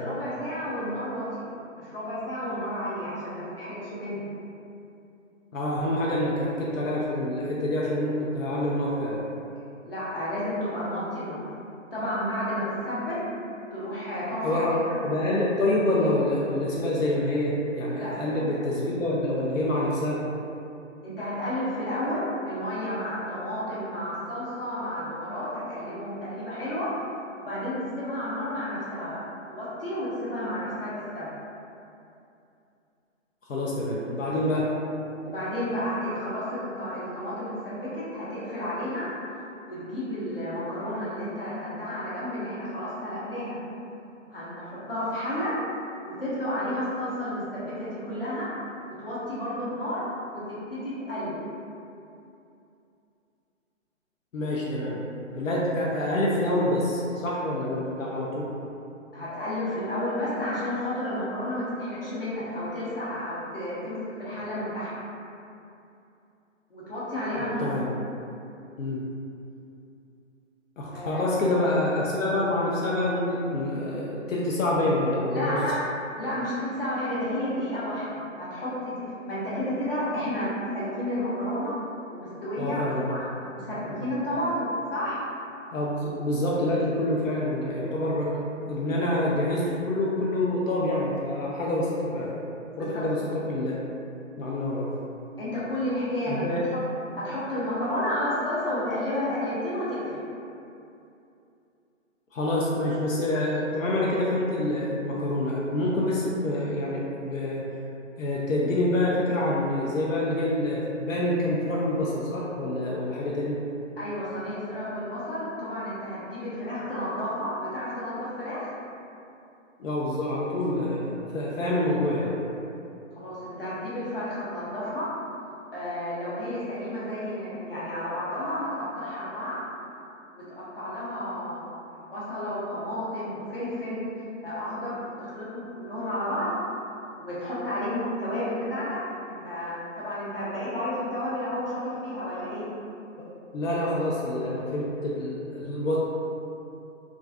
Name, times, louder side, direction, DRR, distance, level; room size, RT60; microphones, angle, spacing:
voice 1, 0.0-1.5 1.7-4.2 9.8-11.5 11.9-13.2 13.7-14.7 18.0-18.5 21.0-26.9 27.4-31.3 35.2-39.1 39.6-43.6 44.3-45.5 46.0-48.5 48.8-51.4 59.1-64.9 66.7-67.7 70.9-71.2 75.3-75.8 76.2-81.8 82.1-85.2 92.8-93.0 95.4-96.4 97.1-100.2 114.0-118.7 123.1-125.1 125.7-129.6 130.3-134.0 134.4-136.5 137.2-139.0 139.3-142.7, left 1 dB, 45° left, -9 dB, 0.7 m, -31 dB
voice 2, 5.5-9.2 14.4-20.2 33.5-34.7 54.3-55.0 55.3-58.5 67.6-67.9 68.8-69.0 70.8-75.6 82.6-83.2 84.0-84.1 85.7-92.3 92.8-93.8 94.4-94.9 96.3-96.6 102.3-107.7 108.2-113.6 119.8-122.3 143.2-143.3 143.5-146.0, left 1 dB, 75° left, -5 dB, 0.5 m, -27 dB
2.4 x 2.3 x 2.3 m, 2.7 s
hypercardioid pair, 175°, 40 cm